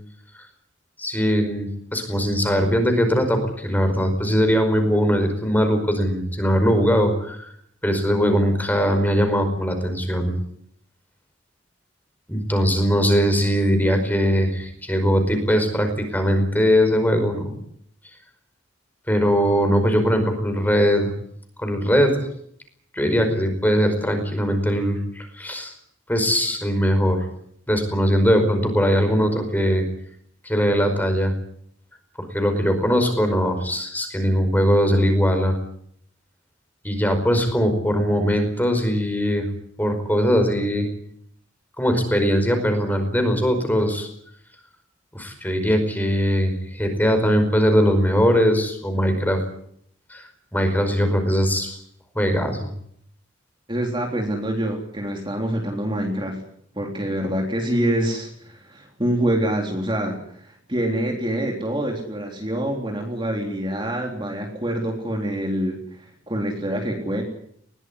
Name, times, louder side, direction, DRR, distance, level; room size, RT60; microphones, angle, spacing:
voice 1, 1.0-7.5 7.8-10.3 12.3-17.5 19.1-21.1 21.6-22.2 22.9-25.7 26.1-27.2 27.7-29.9 30.4-31.3 32.2-35.6 36.8-39.5 39.8-40.9 41.8-44.1 45.1-49.4 50.1-50.2 50.5-51.8 52.1-52.7, equal, 10° left, 6 dB, 5.0 m, -20 dB
voice 2, 53.7-56.4 56.7-67.2, right 1 dB, 25° right, 1 dB, 3.5 m, -26 dB
21.0 x 18.0 x 9.9 m, 0.68 s
head